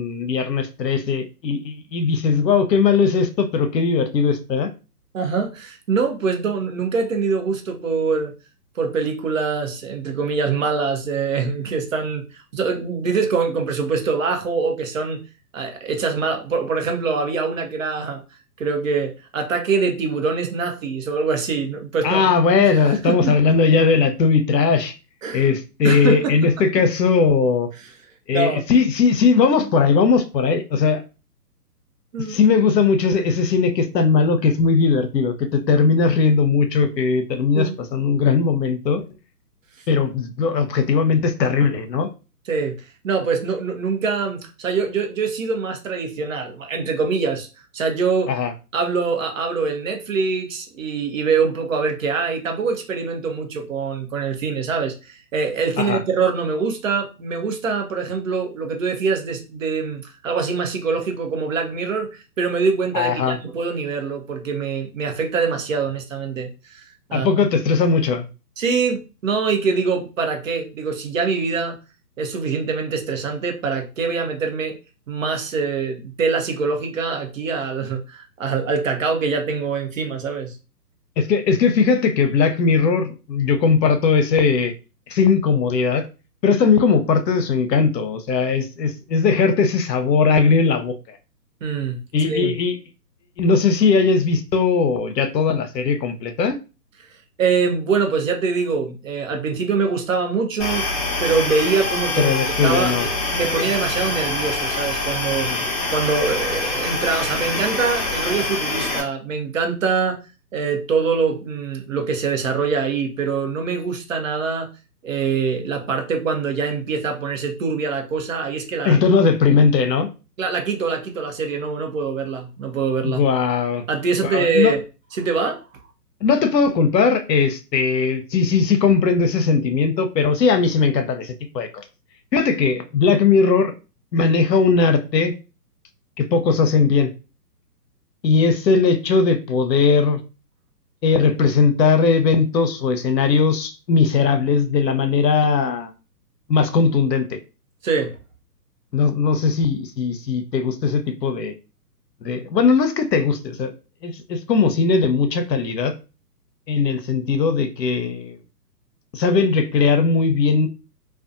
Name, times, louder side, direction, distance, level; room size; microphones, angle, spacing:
voice 1, 0.0-4.7 22.0-24.9 25.3-27.7 28.3-31.0 32.3-39.0 39.9-42.1 48.3-48.5 55.8-56.0 62.9-63.4 67.1-68.3 81.2-84.7 85.1-86.1 86.4-91.2 92.1-92.8 93.4-96.6 102.2-103.1 105.5-105.6 118.8-120.1 123.0-123.8 124.2-124.7 126.2-131.8 132.3-133.7 134.1-135.3 136.2-137.1 138.2-140.2 141.0-145.9 146.5-147.4 148.9-151.5 152.2-153.7 154.0-155.9 156.7-158.4 159.1-160.7, left 5 dB, 80° left, 0.7 m, -18 dB
voice 2, 5.1-8.3 8.8-15.2 15.5-18.2 18.6-23.3 25.2-25.5 25.8-26.4 28.3-28.6 32.1-32.4 37.5-37.8 42.5-42.8 43.0-47.5 47.7-48.3 48.7-66.8 67.1-67.3 68.6-71.8 72.2-74.8 75.1-80.6 91.6-92.6 97.4-100.9 101.2-102.3 102.6-103.0 103.3-105.5 105.9-110.2 110.5-114.7 115.0-119.0 120.4-123.2 123.9-124.8 125.2-125.6 147.8-148.2, right 5 dB, 55° right, 0.7 m, -24 dB
sound 1, 100.6-109.0, left 2 dB, 30° left, 0.9 m, -25 dB
2.5 x 2.2 x 2.5 m
hypercardioid pair, 150°, 49 cm